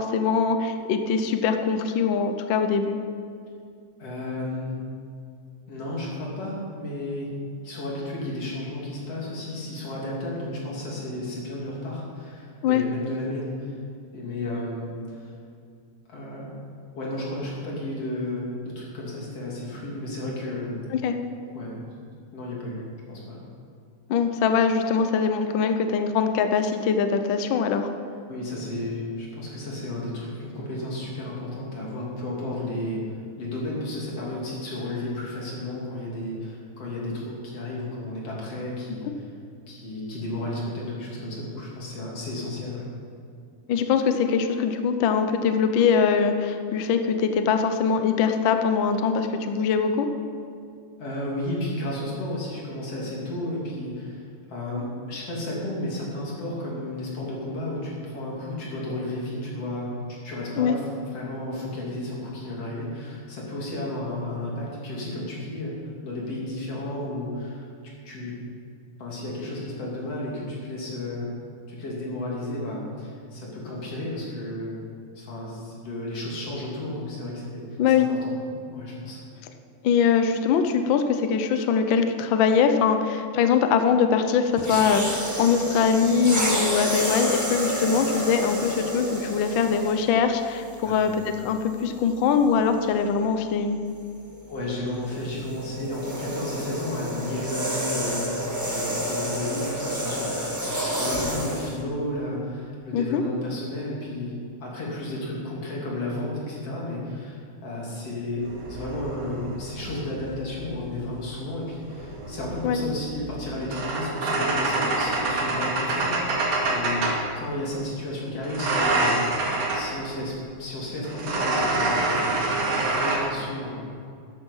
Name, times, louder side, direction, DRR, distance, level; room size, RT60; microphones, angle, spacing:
voice 1, 0.0-3.0 12.6-12.8 20.9-21.2 24.1-27.9 43.7-50.1 60.6-60.8 77.8-78.1 79.8-93.8 102.9-103.2 112.6-112.8, left 6 dB, 90° left, 7 dB, 1.0 m, -22 dB
voice 2, 4.0-4.7 5.7-7.3 7.6-13.7 14.1-15.3 16.1-16.5 17.0-20.8 21.6-21.8 22.3-22.8 23.1-23.4 28.3-39.1 39.7-42.9 51.0-60.8 61.1-65.7 66.0-67.7 68.1-68.3 69.0-71.3 71.7-74.8 75.1-77.6 78.1-78.2 78.7-79.2 90.8-91.0 94.3-98.4 98.7-104.4 104.6-116.4 116.7-117.1 117.4-119.4 119.7-120.3 120.6-123.8, left 1 dB, 55° left, -4 dB, 4.1 m, -32 dB
sound 1, 84.6-90.1 90.9-91.1 95.1-101.8, equal, 10° right, 0.9 m, -29 dB
sound 2, 108.4-110.5 111.8-117.3 118.4-119.9 121.0-123.2, right 2 dB, 80° right, 3.5 m, -26 dB
13.5 x 11.0 x 5.6 m, 2.3 s
omnidirectional pair, 3.3 m